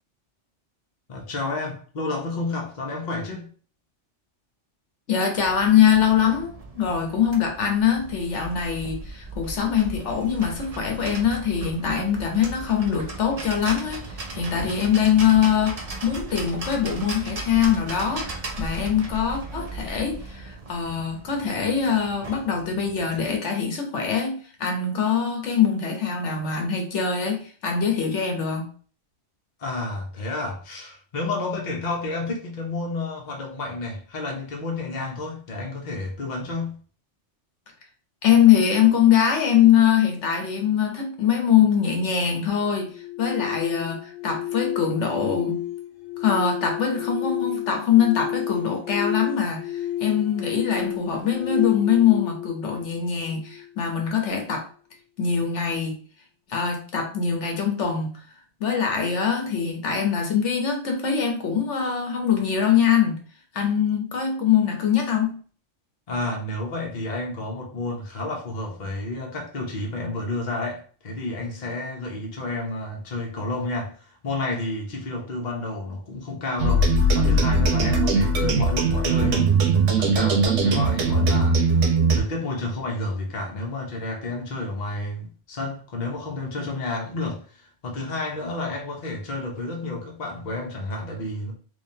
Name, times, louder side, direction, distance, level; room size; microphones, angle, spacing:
voice 1, 1.1-3.5 29.6-36.8 66.1-79.5 80.0-91.5, left 2 dB, 40° left, 1.0 m, -30 dB
voice 2, 5.1-15.8 16.0-28.7 38.2-42.9 43.2-45.6 46.2-54.7 55.2-56.0 56.5-58.2 58.6-63.2 63.5-65.4, left 8 dB, 75° left, 1.1 m, -23 dB
sound 1, 5.3-23.4, right 2 dB, 40° right, 0.6 m, -37 dB
sound 2, 42.9-53.9, left 12 dB, 60° left, 0.7 m, -31 dB
sound 3, 76.6-82.2, right 2 dB, 85° right, 1.1 m, -20 dB
3.4 x 3.3 x 2.7 m
omnidirectional pair, 1.2 m